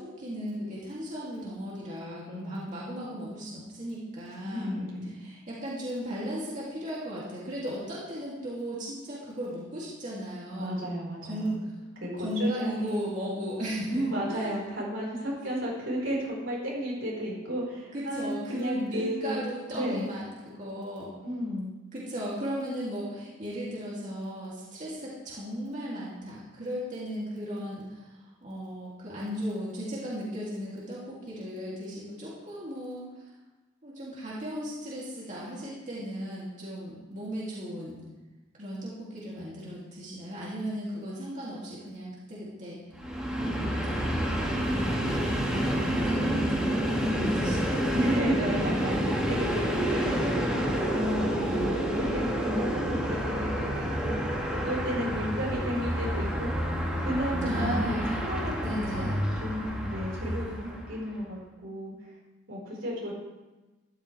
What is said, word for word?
떡볶이는 그게 탄수화물 덩어리라 그걸 막 마구마구 먹을 수 없으니까 약간 좀 밸런스가 필요할 것 같아요. 그래도 어떤 때는 또 진짜 그걸 먹고 싶잖아요. 맞아요, 맞아요. 그 건강이고 뭐고. 맞아요. 단맛이 섞여서 그게 정말 땡길 때도 있고 아 그쵸. 그냥 그냥 그 밀가루 떡의 네. 맛 그거. 음. 그쵸. 그러면은 뭐 예를 들어서 스트레스가 정말 많다. 그럴 때는 그런 어 그 안 좋은 죄책감 느껴지는 그 떡볶이를 드시고 쪼끔 뭐 어 좀 가벼운 스트레스다 하실 때는 좀 몸에 좋은 그런 떡볶이를 만들어 드시나요? 아니면은 그건 상관없이 그냥 그때그때 어떨 때는 밀가루 땡길 때도 있고 그날그날 뭐 아 상황에 따라서 네네. 좀 네 재료도 바뀌는 것 같고 뭐 글쎄요. 저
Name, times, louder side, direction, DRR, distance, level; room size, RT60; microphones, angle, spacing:
voice 1, 0.0-4.7 5.2-10.9 11.2-11.6 12.2-14.5 15.3-15.4 17.9-21.1 21.9-33.0 33.8-38.0 38.6-42.8 44.0-44.4 44.8-45.2 46.0-46.7 47.4-47.8 51.4-52.2 57.4-58.2 58.6-59.2 60.2-60.3, equal, 40° right, -7 dB, 2.8 m, -36 dB
voice 2, 2.3-2.6 4.4-5.1 10.5-11.6 12.0-13.0 13.9-19.4 19.7-20.1 21.2-21.7 47.0-59.1 59.4-60.5 60.9-61.9 62.5-63.1, equal, 80° right, -4 dB, 4.9 m, -33 dB
Train, 42.9-61.1, equal, 5° right, 1.8 m, -29 dB
13.5 x 12.5 x 3.4 m, 1.2 s
head